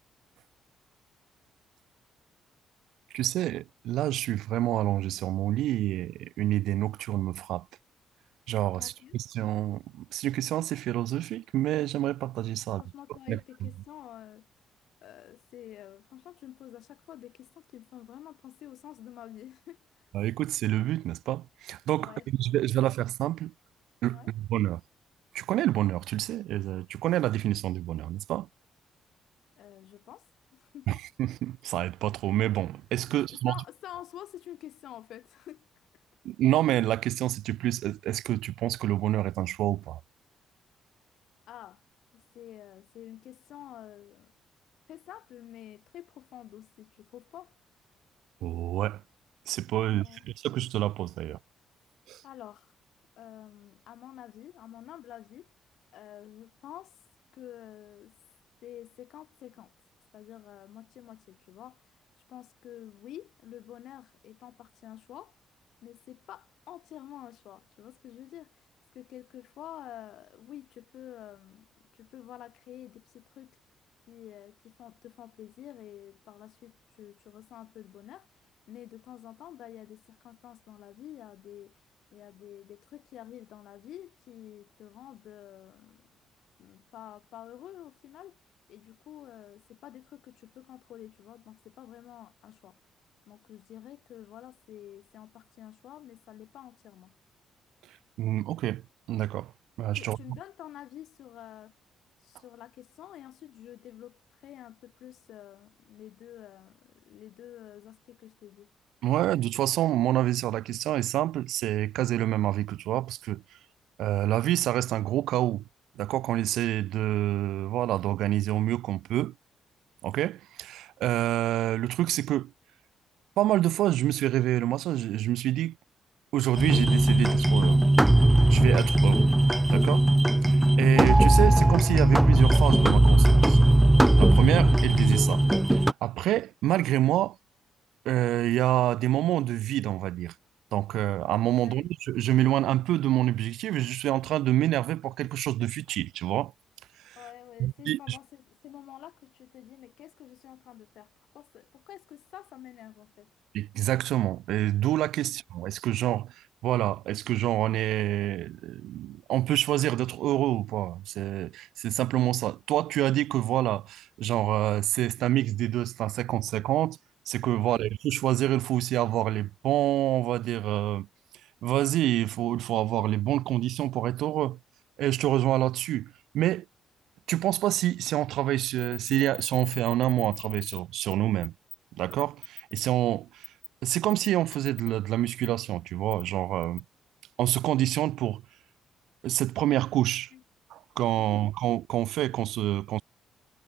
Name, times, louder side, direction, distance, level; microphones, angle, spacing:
voice 1, 3.1-7.6 8.5-12.8 13.3-13.4 20.1-23.5 24.0-24.8 25.3-28.5 30.9-33.5 36.2-40.0 48.4-49.0 49.5-50.1 50.4-51.4 52.1-52.2 98.2-98.8 99.1-99.5 99.8-100.2 109.0-113.4 114.0-115.6 116.0-119.3 120.0-122.5 123.4-125.8 126.3-127.8 128.5-129.3 129.7-130.1 130.4-133.6 134.2-135.4 135.7-137.4 138.1-140.3 140.7-146.5 147.0-147.2 147.6-148.2 153.5-156.3 156.6-167.0 167.3-171.1 171.6-174.6 175.0-176.6 177.3-181.5 182.0-183.5 183.8-186.8 187.4-188.4 189.2-190.3 190.7-193.0, right 14 dB, 85° right, 0.3 m, -27 dB
voice 2, 8.7-9.1 12.8-14.5 15.0-19.8 22.0-22.8 24.1-24.3 29.6-31.0 33.1-35.7 41.5-41.8 42.1-44.3 44.9-47.5 49.8-50.2 52.2-52.7 53.2-55.5 55.9-57.0 57.3-58.2 58.6-59.7 60.1-61.8 62.3-65.3 65.8-68.7 68.9-71.7 71.9-73.6 74.1-78.3 78.7-81.8 82.1-86.1 86.6-88.4 88.7-92.8 93.3-97.2 99.9-101.7 102.2-108.7 141.6-141.9 147.2-153.3 155.2-155.3 167.6-167.8 190.3-190.4 191.2-191.4, left 12 dB, 80° left, 3.5 m, -48 dB
sound 1, 126.6-135.9, right 1 dB, 10° right, 0.3 m, -19 dB
sound 2, 178.8-180.8 181.1-181.2 181.4-181.8 182.1-182.8 183.4-183.7 184.1-184.9 185.4-185.5 186.1-186.2 186.6-186.8, left 3 dB, 20° left, 0.9 m, -41 dB
cardioid pair, 90°, 0 cm